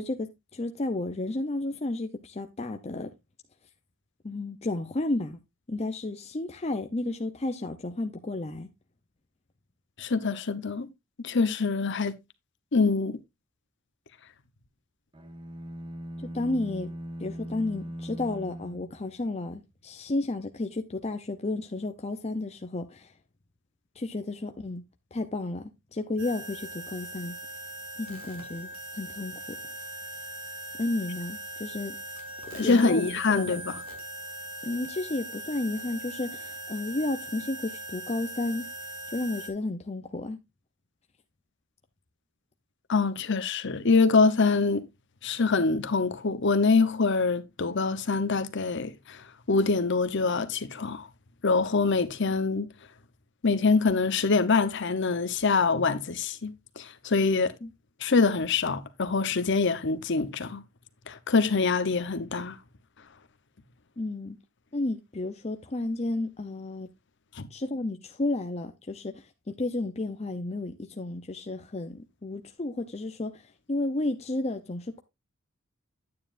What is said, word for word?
这个就是在我人生当中算是一个比较大的嗯转换吧，应该是心态那个时候太小，转换不过来。是的，是的，确实还嗯，就当你比如说当你知道了哦，我考上了，心想着可以去读大学，不用承受高三的时候，就觉得说嗯太棒了，结果又要回去读高三，那种感觉很痛苦。那你呢？就是而且很遗憾，对吧？嗯，其实也不算遗憾，就是呃又要重新回去读高三，就让我觉得很痛苦啊。嗯，确实，因为高三是很痛苦。我那会儿读高三，大概五点多就要起床，然后每天每天可能十点半才能下晚自习，所以睡得很少，然后时间也很紧张，课程压力也很大。嗯，那你比如说突然间呃知道你出来了，就是你对这种变化有没有一种就是很无助，或者是说因为未知的总是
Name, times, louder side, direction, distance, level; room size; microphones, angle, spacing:
voice 1, 0.0-3.1 4.2-5.4 5.7-8.7 16.3-16.9 17.2-23.1 24.0-24.8 25.1-27.4 28.0-29.6 30.8-32.0 32.5-33.0 33.3-33.6 34.6-38.6 39.1-40.4 57.6-57.7 64.0-64.4 64.7-66.9 67.5-75.0, left 2 dB, 30° left, 0.6 m, -32 dB
voice 2, 10.0-10.9 11.2-12.1 12.7-13.2 32.5-33.8 42.9-44.8 45.2-51.1 51.4-52.7 53.4-57.5 58.0-60.6 61.1-62.6 67.4-67.5, left 4 dB, 55° left, 0.9 m, -25 dB
sound 1, 15.1-19.5, equal, 25° right, 1.3 m, -40 dB
sound 2, 26.2-39.5, right 1 dB, 75° right, 3.4 m, -40 dB
9.6 x 8.9 x 2.5 m
head